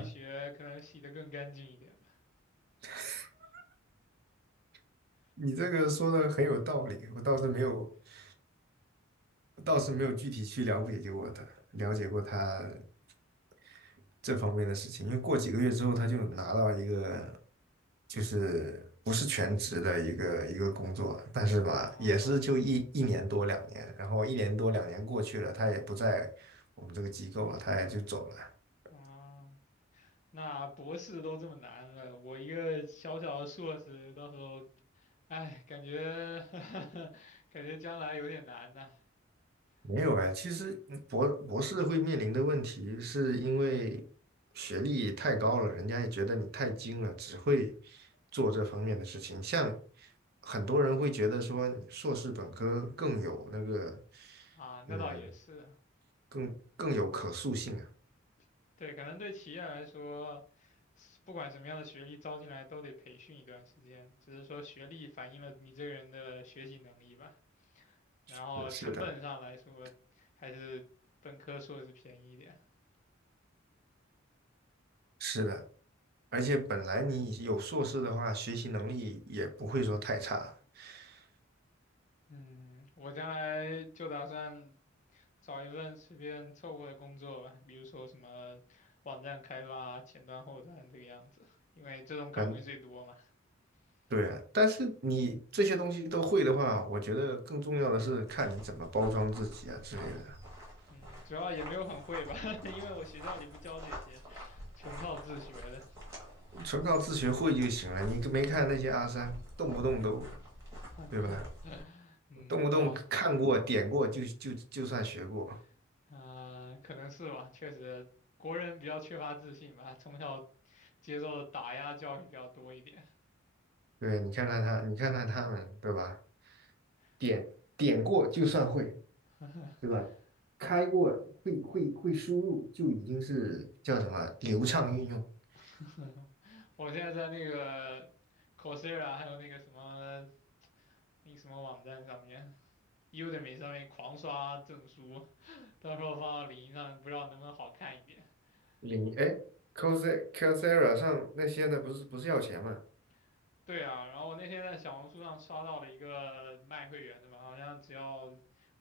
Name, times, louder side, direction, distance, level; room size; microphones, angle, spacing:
voice 1, 0.0-2.1 21.8-22.4 28.9-29.6 29.9-34.7 35.3-38.9 54.5-55.7 58.8-67.3 67.8-67.9 68.3-69.9 70.2-70.8 71.2-72.6 82.3-84.7 85.1-93.3 100.9-105.9 111.0-113.0 116.1-118.1 118.4-123.1 127.0-127.1 129.4-129.8 135.5-138.1 138.6-140.3 141.2-142.5 143.1-148.3 153.7-158.4, left 3 dB, 35° left, 0.5 m, -43 dB
voice 2, 2.8-3.3 3.5-3.6 5.4-8.3 9.7-12.8 13.7-13.8 14.2-17.4 18.1-28.5 39.8-44.0 44.5-49.8 50.4-54.5 54.9-55.2 56.3-57.9 68.3-69.0 75.2-75.6 76.3-81.2 92.4-92.6 94.1-100.4 106.5-110.3 111.1-111.5 112.4-115.6 124.0-126.2 127.2-127.5 127.8-129.0 129.8-130.1 130.6-135.2 135.6-135.7 148.8-149.4 149.8-152.8, right 1 dB, 50° right, 0.5 m, -32 dB
sound 1, 98.3-111.8, equal, 15° right, 1.1 m, -47 dB
3.4 x 2.1 x 3.6 m
head